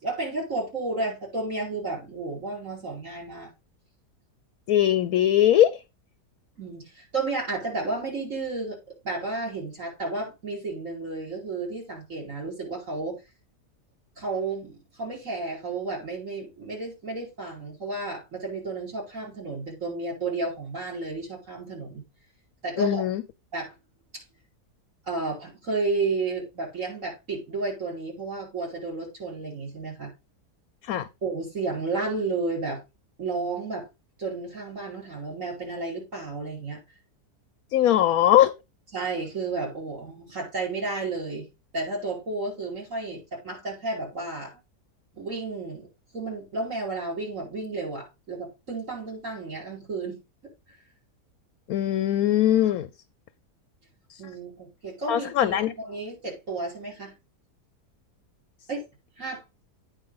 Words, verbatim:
แล้วเป็นแค่ตัวผู้ด้วยแต่ตัวเมียคือแบบโอ้โหว่านอนสอนง่ายมากจริงดิอืมตัวเมียอาจจะแบบว่าไม่ได้ดื้อแบบว่าเห็นชัดแต่ว่ามีสิ่งหนึ่งเลยก็คือที่สังเกตนะรู้สึกว่าเขาเขาเขาไม่แคร์เขาแบบไม่ไม่ไม่ได้ไม่ได้ฟังเพราะว่ามันจะมีตัวหนึ่งชอบข้ามถนนเป็นตัวเมียตัวเดียวของบ้านเลยที่ชอบข้ามถนนแต่ก็อือหือแบบเอ่อเคยแบบเลี้ยงแบบปิดด้วยตัวนี้เพราะว่ากลัวจะโดนรถชนอะไรอย่างงี้ใช่ไหมคะค่ะโอ้เสียงลั่นเลยแบบร้องแบบจนข้างบ้านเขาถามว่าแมวเป็นอะไรหรือเปล่าอะไรอย่างเงี้ย จริงเหรอใช่คือแบบโอ้โฮขัดใจไม่ได้เลยแต่ถ้าตัวผู้ก็คือไม่ค่อยจะมักจะแค่แบบว่าวิ่งคือมันแล้วแมวเวลาวิ่งแบบวิ่งเร็วอะแล้วแบบตึ้งตั้งๆอย่างเงี้ยกลางคืนอืมอืมโอเคก็มีเพราะก่อนกี่หน้านี้ตอนนี้เจ็ดตัวใช่ไหมคะเอ๊ยห้า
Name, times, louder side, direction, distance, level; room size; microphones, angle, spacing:
voice 1, 0.0-3.5 6.6-8.8 9.0-13.2 14.2-22.0 22.6-23.0 23.5-23.7 25.1-30.1 31.2-32.8 33.2-33.9 34.2-36.8 37.9-38.0 38.9-44.6 45.1-45.9 46.1-50.2 50.7-50.8 54.2-57.1 58.7-58.9 59.2-59.4, right 3 dB, 50° right, 5.0 m, -32 dB
voice 2, 4.7-5.8 22.8-23.2 30.9-31.1 37.7-38.5 51.7-52.9 55.1-55.7, left 11 dB, 65° left, 1.1 m, -21 dB
9.0 x 6.2 x 3.9 m
omnidirectional pair, 1.8 m